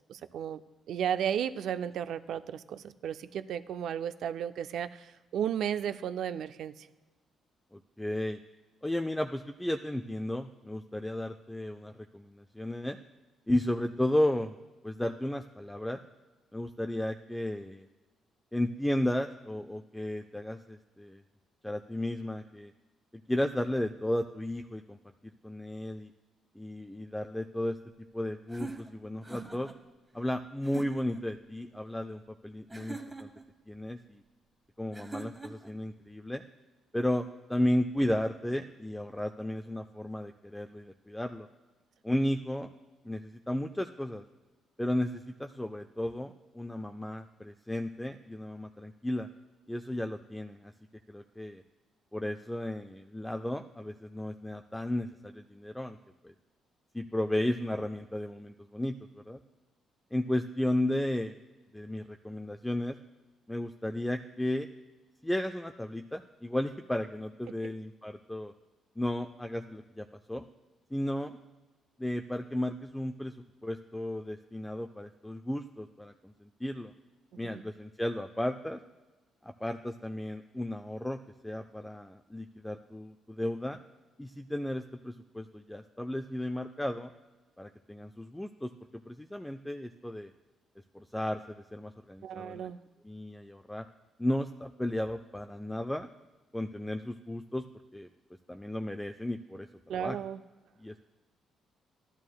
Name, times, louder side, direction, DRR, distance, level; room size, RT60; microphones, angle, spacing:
voice 1, 0.1-0.6 0.9-6.9 77.4-77.6 92.2-92.8 99.9-100.4, right 9 dB, 75° right, 12 dB, 0.3 m, -34 dB
voice 2, 7.7-8.4 8.8-13.0 13.5-14.5 14.8-16.0 16.5-17.9 18.5-21.2 21.6-22.7 23.3-25.0 25.4-26.1 26.6-29.7 30.1-33.3 33.7-34.2 34.8-36.4 36.9-41.5 42.0-42.7 43.0-44.2 44.8-49.3 49.7-50.7 51.1-51.6 52.1-56.0 56.2-56.3 56.9-59.0 59.3-59.4 60.1-61.3 61.7-62.9 63.5-64.7 65.2-68.5 69.0-70.5 70.9-71.4 72.0-76.9 77.4-78.8 79.4-83.8 84.2-87.1 87.6-90.3 90.9-92.7 93.0-93.9 94.2-96.1 96.5-97.6 97.9-98.1 98.5-99.7 100.0-100.2 100.8-100.9, left 1 dB, 5° left, 6 dB, 0.3 m, -34 dB
sound 1, 28.5-29.8 30.6-31.2 32.7-33.5 34.9-35.7, right 3 dB, 15° right, 1.0 m, -43 dB
12.5 x 10.5 x 2.3 m, 1.2 s
cardioid pair, 90°, 0 cm